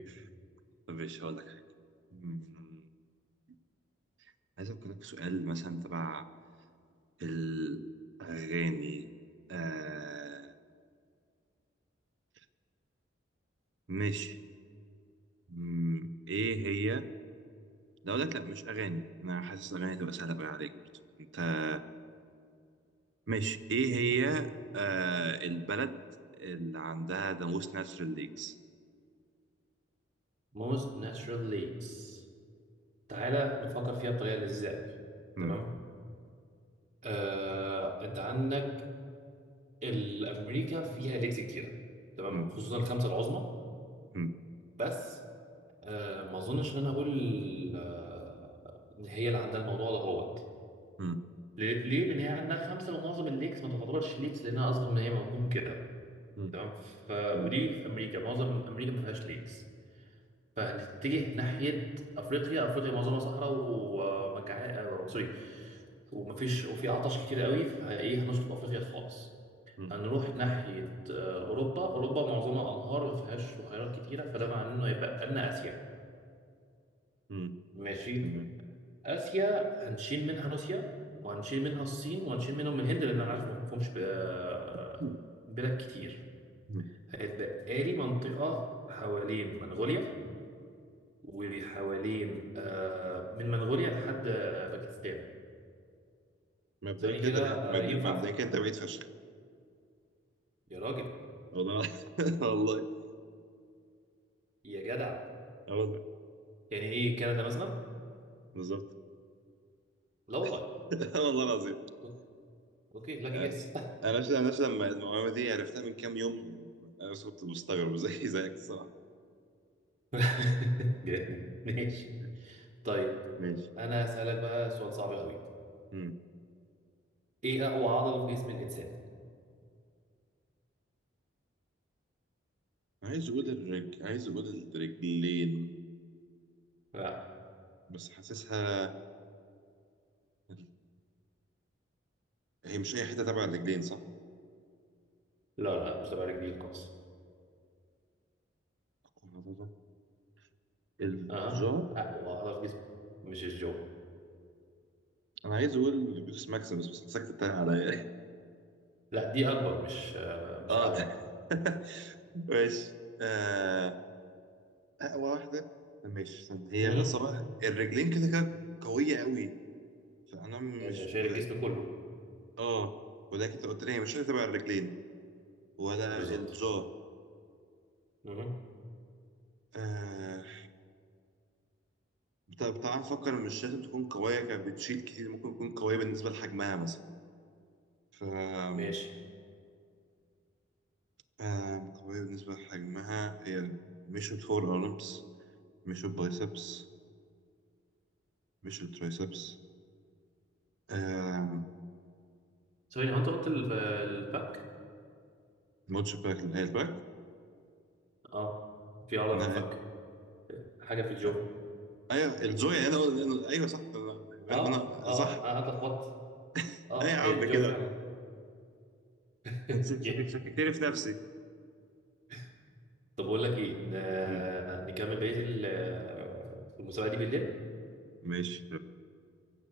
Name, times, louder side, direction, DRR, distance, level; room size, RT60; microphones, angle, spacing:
voice 1, 0.9-1.6 2.1-2.8 4.6-6.2 7.2-7.8 8.2-9.1 9.5-10.5 13.9-14.4 15.5-17.0 18.0-20.7 21.3-21.8 23.3-26.0 26.4-28.5 35.4-35.6 42.3-42.5 44.1-44.3 51.0-51.2 56.4-56.5 57.3-57.5 69.8-69.9 77.3-77.5 78.2-78.5 85.0-85.2 86.7-86.9 96.8-99.1 101.5-102.9 105.7-106.0 108.5-108.8 110.9-111.8 113.3-113.6 114.0-118.9 123.4-123.7 125.9-126.1 133.0-135.8 137.9-138.9 140.5-140.7 142.6-144.0 149.2-149.7 151.0-151.8 155.4-158.1 160.7-161.1 161.5-162.9 163.2-164.0 165.0-165.7 166.0-169.5 170.3-171.4 172.6-172.9 173.3-174.9 175.8-176.9 179.7-180.7 182.6-187.0 188.2-188.9 191.4-193.8 194.1-195.2 195.8-196.8 198.6-199.6 200.9-201.7 205.9-207.0 209.3-209.7 211.3-211.4 212.1-215.4 216.5-217.8 219.7-221.2 224.3-224.4 228.2-228.8, right 3 dB, 70° right, 14 dB, 0.7 m, -34 dB
voice 2, 30.5-32.2 33.1-34.8 35.4-35.7 37.0-38.7 39.8-41.7 42.2-43.5 44.8-45.2 45.8-50.3 51.6-55.8 56.5-59.6 60.6-61.8 62.2-65.8 66.1-69.3 69.9-75.7 77.7-78.3 79.0-80.9 81.2-85.0 85.5-86.2 87.2-90.1 91.2-95.3 97.0-98.2 100.7-101.1 104.6-105.2 106.7-107.7 110.3-110.6 112.0-112.1 112.9-113.8 120.1-122.0 122.4-123.1 123.8-125.4 127.4-128.9 136.9-137.2 145.6-146.9 151.3-151.6 151.9-152.7 153.2-153.8 159.1-161.0 166.8-167.1 170.8-171.9 176.1-176.4 178.2-178.5 188.7-189.1 202.9-204.6 208.3-208.5 209.1-209.5 210.5-211.4 214.5-214.7 215.0-216.0 216.9-217.9 219.4-220.2 222.3-222.5 223.2-227.5, right 1 dB, 40° right, 0 dB, 1.3 m, -34 dB
23.5 x 8.2 x 6.9 m, 2.3 s
head